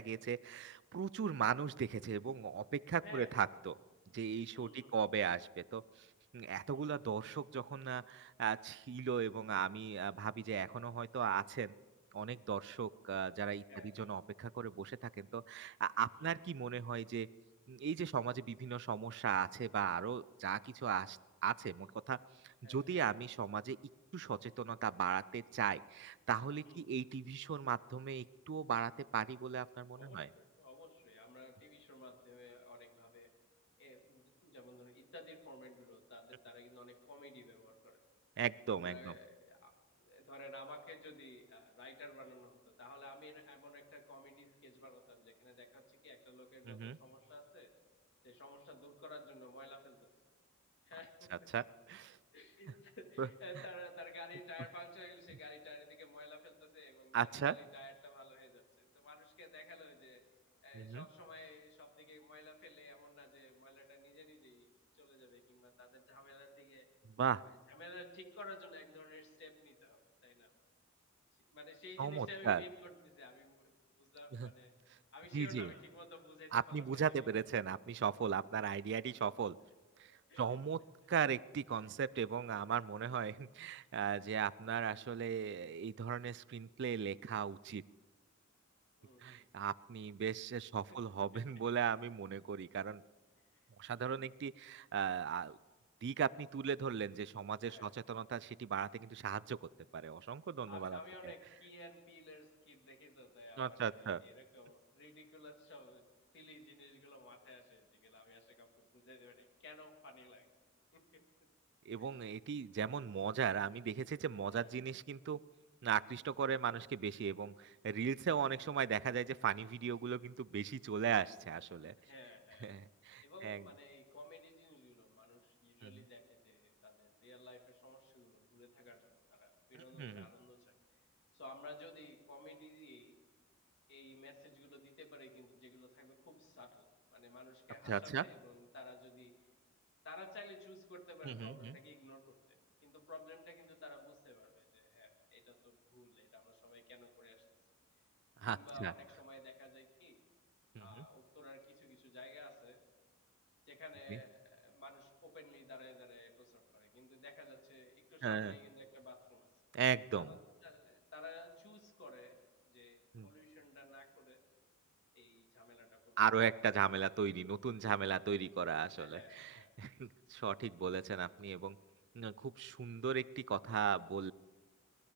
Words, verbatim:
গিয়েছে প্রচুর মানুষ দেখেছে এবং অপেক্ষা করে হ্যাঁ। থাকতো যে এই শোটি কবে আসবে। তো উম এতগুলা দর্শক যখন আ আ ছিল এবং আমি আ ভাবি যে এখনো হয়তো আছেন অনেক দর্শক আ যারা হ্যাঁ। ইত্যাদির জন্য অপেক্ষা করে বসে থাকেন। তো আ আপনার কি মনে হয় যে উম এই যে সমাজে বিভিন্ন সমস্যা আছে বা আরো যা কিছু আস আছে মোট কথা হ্যাঁ। যদি আমি সমাজে একটু সচেতনতা বাড়াতে চাই, তাহলে হুম। কি এই টিভি শোর মাধ্যমে একটুও বাড়াতে পারি বলে আপনার মনে হয়? অবশ্যই, অবশ্যই। আমরা টিভি শোর মাধ্যমে অনেকভাবে এ যে যেমন ধরুন ইত্যাদির ফরমেট গুলো তাদের তারা কিন্তু অনেক কমেডি ব্যবহার করে। একদম, মানে একদম। আ ধরেন আমাকে যদি আ রাইটার বানানো হতো তাহলে আমি এর এমন একটা কমেডি স্কেচ বানাতাম যেখানে দেখাচ্ছে কি একটা লোকের হু, যত হু। সমস্যা আছে সে সমস্যা দূর করার জন্য ময়লা ফেলতেছে। হ্যাঁ, আচ্ছা, আচ্ছা। তার তার গাড়ির টায়ার পাংচার হয়ে গেলে সে গাড়ির টায়ারের দিকে ময়লা ফেলতেছে এবং আচ্ছা। ইভেনচুয়ালি টায়ারটা ভালো হয়ে যাচ্ছে। তো মানুষকে দেখালো যে অ্যা হু, হু। সবসময় সব দিকে ময়লা ফেলে এমন না যে ময়লাটা নিজে, নিজেই চলে যাবে কিংবা তাদের ঝামেলার দিকে বাহ! মানে ঝামেলা ঠিক করার জন্য এক ধরনের স্টেপ নিতে হবে, তাই না? সে মানে সেই জিনিসটা আমি চমৎকার! মিন করতেছি। আমি বু বুঝলাম মানে আমি জি, সিউর জি। না আমি ঠিকমতো বুঝাইতে আপনি পারলাম বুঝাতে কিনা। পেরেছেন। আপনি সফল। আপনার আইডিয়াটি সফল। চমৎকার একটি কনসেপ্ট এবং আমার মনে হয় আ যে আপনার আসলে এই ধরনের স্ক্রিন প্লে লেখা উচিত। হুম, হুম। আপনি বেশ সফল হবেন বলে আমি মনে করি। কারণ অসাধারণ একটি আ আ দিক আপনি তুলে ধরলেন যে সমাজের হ্যাঁ। সচেতনতা সেটি বাড়াতে কিন্তু সাহায্য করতে পারে। অসংখ্য আমি ধন্যবাদ আমি আপনাকে। অনেক Key and Peele এর স্কিট দেখি তো তাই আমার আচ্ছা, কাছে আচ্ছা। এরকম রিডিকুলাস সব সিলি জিনিসগুলো মাথায় আসে যেগুলো আমি আসলে কাউকে বুঝাইতে পারি কেন ফানি লাগে। এবং এটি যেমন মজার, আমি দেখেছি যে মজার জিনিস কিন্তু আকৃষ্ট করে মানুষকে বেশি এবং রিলসেও অনেক সময় দেখা যায় যে ফানি ভিডিওগুলো কিন্তু বেশি চলে আসছে আসলে। হ্যাঁ, হ্যাঁ। হ্যাঁ, এবং এক মানে এই কমেডি জিনিসগুলো মানুষ হুম, ইউজুয়ালি দেখে যে তাদের রিয়াল লাইফ এর সমস্যাগুলো দূরে থাকার জন্য তারা বিনোদন হুম, চায়, আনন্দ চায়। সো আমরা যদি কমেডি দিয়ে এই মেসেজ গুলো দিতে পারি কিন্তু যেগুলো থাকবে খুব সাটল। মানে মানুষকে আচ্ছা, আচ্ছা। হাসাবে এবং তারা যদি তারা চাইলে চুজ করতে পারে হুম, হুম, হুম। প্রবলেমটাকে ইগনোর করতে। কিন্তু প্রবলেমটা কিন্তু তারা বুঝতে পারবে যে হ্যাঁ, এটা তো ভুল। এটা আমরা সবাই কেন করে আসতেছি। কিংবা আচ্ছা। অনেক সময় দেখা যায় কি হুম, আ হুম। উত্তরার কিছু, কিছু জায়গা আছে যেখানে জি। মানুষ ওপেনলি দাঁড়ায়, দাঁড়ায় প্রস্রাব করে। কিন্তু দেখা যাচ্ছে একটু হ্যাঁ, সামনেই কিন্তু একটা বাথরুম আছে। একদম। তখন তা তারা চুজ করে যে হুম। সলিউশন টা না করে এই ঝামেলাটা করতে। আরো একটা ঝামেলা তৈরি, নতুন ঝামেলা তৈরি করা আসলে। হ্যাঁ, সঠিক বলেছেন আপনি এবং ন খুব সুন্দর একটি কথা বল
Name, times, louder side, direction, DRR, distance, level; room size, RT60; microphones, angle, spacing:
voice 1, 0.0-3.7 4.1-5.8 6.3-11.7 12.1-17.3 17.7-22.2 22.4-23.8 24.1-30.3 38.4-39.1 46.7-47.0 51.5-52.2 53.2-53.3 57.1-57.6 60.7-61.1 67.2-67.4 72.0-72.6 74.3-74.5 75.3-75.7 76.5-79.6 80.0-80.1 80.4-80.8 81.1-87.8 89.2-93.0 93.8-95.6 96.0-101.0 103.6-104.2 111.9-115.4 115.8-121.9 122.6-123.6 125.8-125.9 129.7-130.3 137.9-138.2 141.2-141.7 148.4-148.9 150.8-151.1 158.2-158.5 159.7-160.3 163.1-163.3 166.2-171.8 172.1-174.3, right 7 dB, 60° right, 19 dB, 0.4 m, -37 dB
voice 2, 3.0-3.4 4.5-5.0 6.7-7.0 13.7-14.1 16.2-16.4 22.6-23.0 26.6-27.0 30.0-33.4 33.8-38.0 38.7-39.7 40.1-47.7 48.2-50.1 50.9-51.5 52.3-60.2 60.6-64.7 64.9-66.9 67.4-70.5 71.5-73.7 74.0-74.7 75.1-77.3 80.1-80.6 89.0-89.5 90.9-91.0 91.3-91.4 97.6-98.0 100.7-106.1 106.3-110.5 110.9-111.2 111.9-112.1 112.9-113.1 114.4-114.8 118.5-118.8 122.1-122.7 123.2-130.8 131.3-133.2 133.9-139.3 140.0-147.4 148.5-150.2 150.8-152.8 153.7-159.5 160.2-162.4 162.7-164.4 165.1-166.2 169.0-169.8, left 1 dB, 60° left, 4 dB, 2.3 m, -54 dB
21.0 x 13.5 x 5.1 m, 1.3 s
head